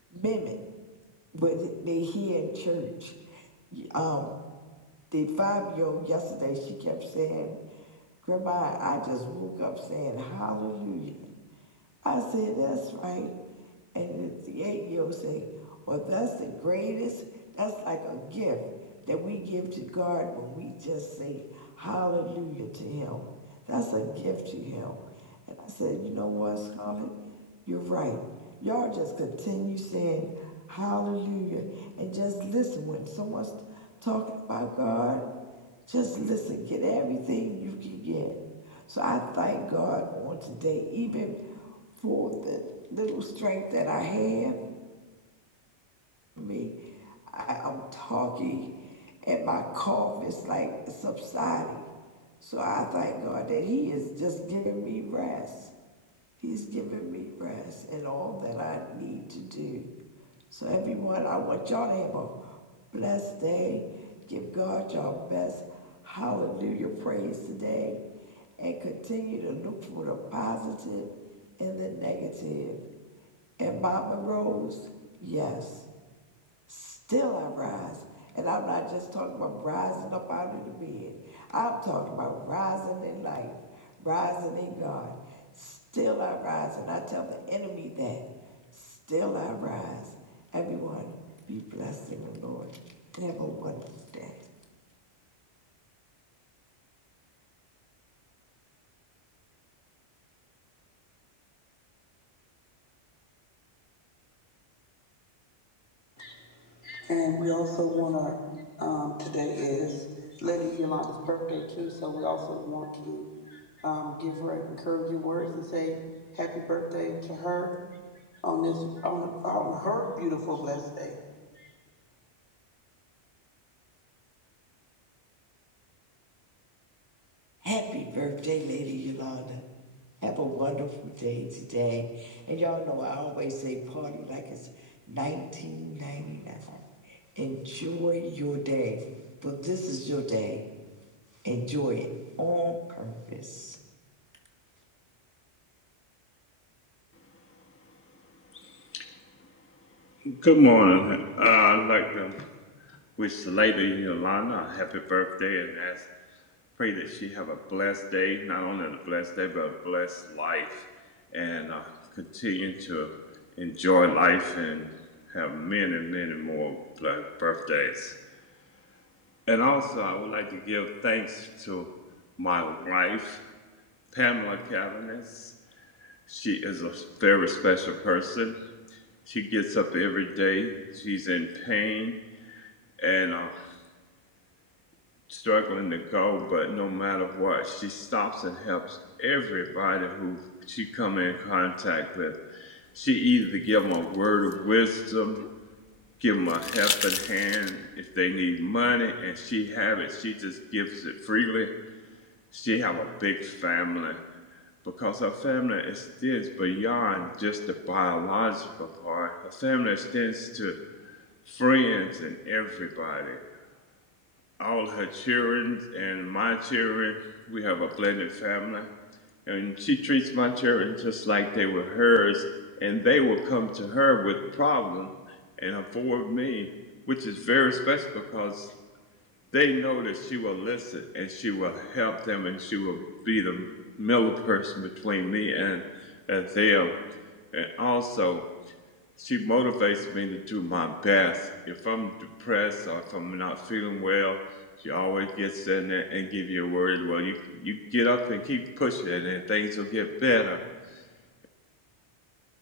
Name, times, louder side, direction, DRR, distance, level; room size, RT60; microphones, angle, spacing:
voice 1, 0.1-0.6 1.3-3.4 3.7-4.3 5.1-7.6 8.3-11.1 12.0-13.3 13.9-15.5 15.9-17.2 17.5-18.6 19.1-23.3 23.7-25.0 25.5-27.1 27.7-28.2 28.6-35.3 35.9-38.4 38.7-41.8 42.0-44.6 46.4-51.8 52.4-55.5 56.4-59.9 60.5-62.6 62.9-65.8 66.0-68.0 68.6-71.1 71.6-72.8 73.6-74.8 75.2-75.7 76.7-88.2 89.1-90.0 90.5-91.1 91.5-92.7 93.1-93.8 94.1-94.3 127.6-129.6 130.2-139.0 139.4-140.6 141.4-142.1 142.4-143.8, equal, 15° right, 1 dB, 2.3 m, -31 dB
voice 2, 106.8-108.4 108.8-110.1 110.3-116.0 116.3-117.7 118.4-121.1 121.6-121.7, left 2 dB, 75° left, -2 dB, 4.3 m, -31 dB
voice 3, 148.6-149.1 150.2-152.4 153.2-155.9 156.8-160.7 161.3-161.9 162.1-163.1 163.6-164.9 165.3-168.2 169.5-171.9 172.4-173.5 174.1-175.5 176.0-178.6 178.9-179.0 179.3-182.1 182.5-182.7 183.0-183.8 185.3-190.4 190.7-195.4 196.2-201.7 202.5-204.2 205.0-210.7 211.0-211.2 211.5-213.4 214.6-217.2 217.5-218.9 219.5-222.4 222.8-226.7 227.1-228.7 229.5-233.7 234.0-236.9 237.5-238.4 239.2-242.1 242.4-244.4 244.8-250.6 250.9-251.0, left 2 dB, 10° left, 4 dB, 1.3 m, -27 dB
sound 1, 193.3-195.6 196.5-198.0 199.7-199.8, left 6 dB, 45° left, 0.9 m, -34 dB
29.0 x 21.5 x 4.4 m, 1.4 s
omnidirectional pair, 1.2 m